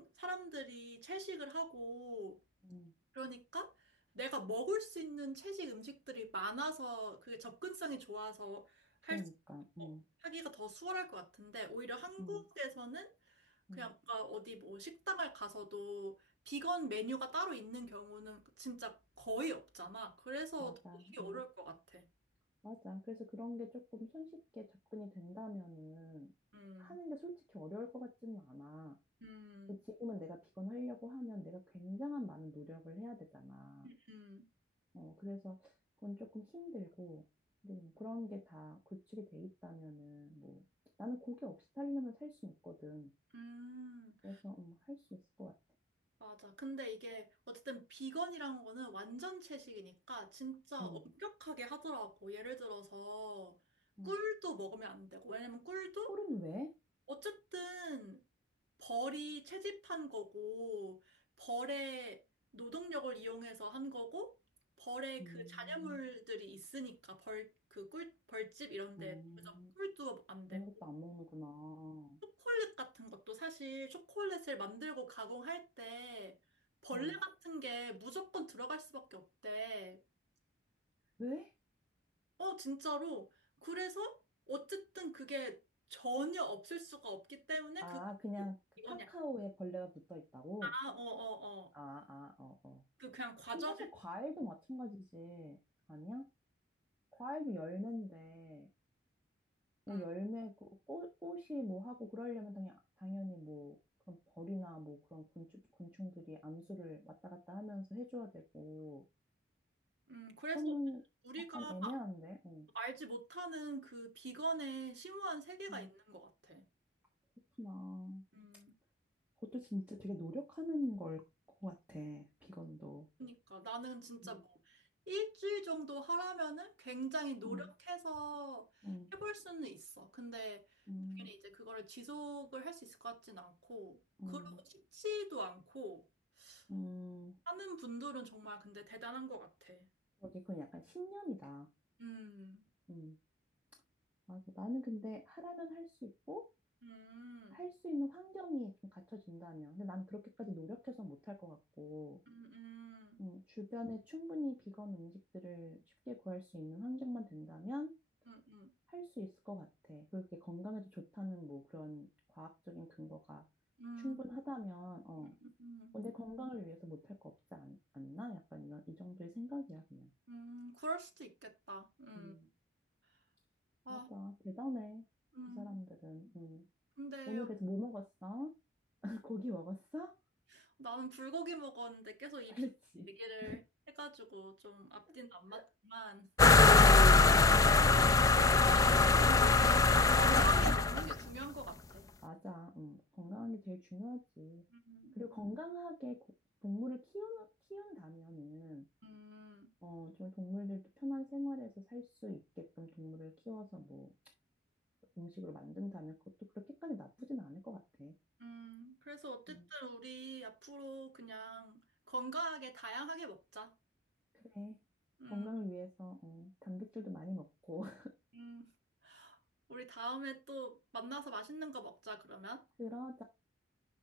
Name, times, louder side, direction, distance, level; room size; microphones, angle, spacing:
voice 1, 0.0-2.4 3.1-3.7 4.1-8.6 9.0-9.2 9.8-9.9 10.2-13.1 13.7-16.1 16.5-20.8 21.1-22.0 26.5-27.0 29.2-29.8 33.8-34.4 43.3-44.2 46.2-53.5 54.0-56.1 57.1-58.2 58.8-61.0 61.4-62.2 62.5-64.3 64.8-69.2 69.8-70.6 72.4-76.3 76.8-80.0 82.4-83.3 83.6-84.2 84.5-85.6 85.9-88.0 88.8-89.0 90.6-91.7 93.0-93.7 99.9-100.0 110.1-110.7 111.2-111.9 112.7-116.6 118.3-118.7 123.2-128.6 129.1-130.6 131.1-134.0 134.3-134.6 134.9-136.0 136.4-136.6 137.5-139.9 142.0-142.6 146.8-147.6 152.3-153.2 158.3-158.7 163.8-164.2 165.2-165.9 170.3-172.3 173.9-174.1 175.3-175.7 177.0-177.5 180.5-182.6 183.2-183.6 184.0-186.6 187.3-188.0 188.3-192.1 193.2-193.4 194.7-195.2 199.0-199.7 208.4-211.8 212.1-213.7 215.2-215.5 218.3-218.7 219.0-219.4 219.7-222.6, right 1 dB, 65° right, 2.0 m, -43 dB
voice 2, 9.1-10.0 12.2-12.4 13.7-13.9 20.6-21.4 22.6-26.3 26.8-29.0 29.7-33.9 34.9-35.7 36.0-37.2 37.6-40.6 41.0-43.1 44.2-45.1 45.4-45.5 50.8-51.0 54.0-54.2 56.1-56.7 65.2-66.0 69.0-69.7 70.5-72.2 76.9-77.2 81.2-81.5 87.8-88.5 88.8-90.7 91.7-92.8 93.5-95.6 95.9-96.3 97.1-98.7 99.9-103.8 104.1-109.1 110.5-111.0 111.5-112.7 115.7-115.9 117.6-118.2 119.5-121.2 121.6-123.1 124.2-124.4 127.4-127.7 128.8-129.1 130.9-131.3 134.2-134.6 136.7-137.3 140.2-141.7 142.9-143.2 144.3-146.4 147.5-152.2 153.2-157.9 158.9-163.4 164.0-165.3 165.9-170.1 172.1-172.5 173.9-175.0 175.6-176.6 177.3-178.5 179.0-180.1 182.5-183.1 183.4-183.6 185.5-185.6 192.2-194.6 195.1-196.2 196.6-198.9 199.8-204.1 205.2-206.2 206.5-208.1 209.5-209.7 214.3-214.8 215.3-218.1 222.8-223.2, left 1 dB, 10° right, 1.2 m, -45 dB
sound 1, 186.4-191.2, left 3 dB, 20° left, 0.4 m, -24 dB
11.5 x 5.4 x 3.1 m
head